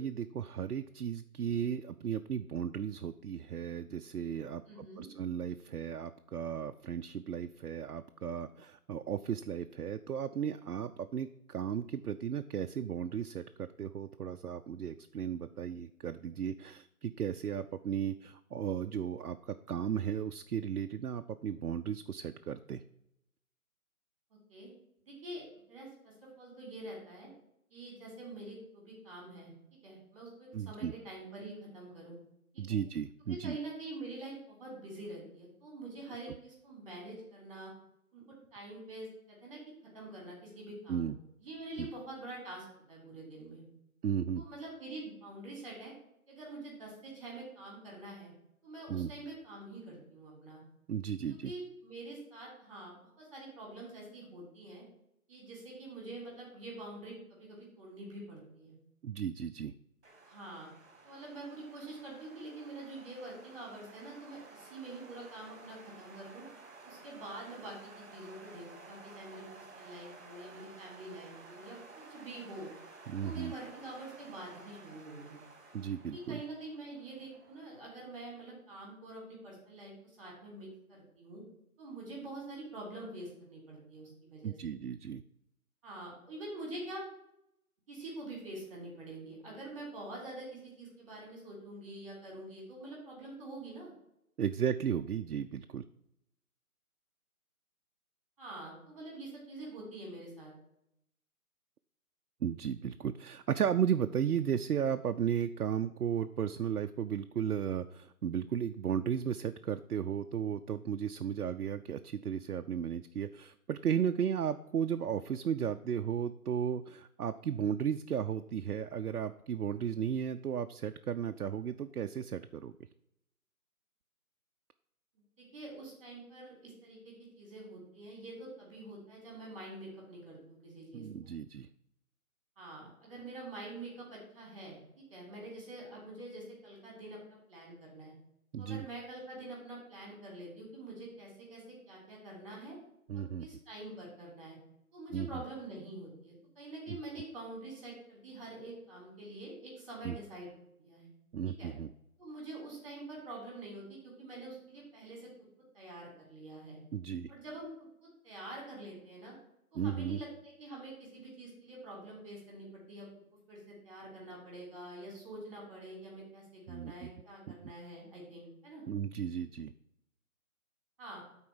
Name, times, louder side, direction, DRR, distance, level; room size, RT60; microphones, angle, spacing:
voice 1, 0.0-22.8 30.5-30.9 32.6-33.6 40.9-41.2 41.8-41.9 44.0-44.4 48.9-49.1 50.9-51.5 59.0-59.7 73.1-73.5 75.7-76.4 84.4-85.2 94.4-95.8 102.4-122.7 130.9-131.7 138.5-138.9 143.1-143.5 145.1-145.4 146.9-147.2 150.0-150.2 151.3-151.9 156.9-157.3 159.7-160.2 166.7-167.1 167.5-167.7 168.9-169.7, right 8 dB, 85° right, 7 dB, 0.6 m, -35 dB
voice 2, 4.6-5.0 24.3-24.7 25.0-27.3 27.7-29.5 29.8-32.2 32.5-32.8 33.3-37.7 38.1-43.6 44.3-45.9 46.3-48.3 48.6-50.6 51.3-54.8 55.3-58.7 60.3-60.7 61.0-66.4 66.8-72.7 73.1-75.4 76.1-81.4 81.8-84.6 85.8-87.1 87.9-93.9 98.4-100.5 125.1-131.3 132.6-137.2 137.5-138.1 138.6-142.8 143.1-144.6 144.9-150.5 150.8-151.1 151.4-151.7 152.2-155.3 155.7-156.8 157.3-157.7 158.2-159.3 159.7-163.1 163.5-168.8 171.0-171.2, right 2 dB, 20° right, -3 dB, 3.1 m, -46 dB
sound 1, 60.0-77.8, right 3 dB, 45° right, 1.5 m, -54 dB
8.6 x 4.5 x 6.1 m, 0.80 s
hypercardioid pair, 175°, 44 cm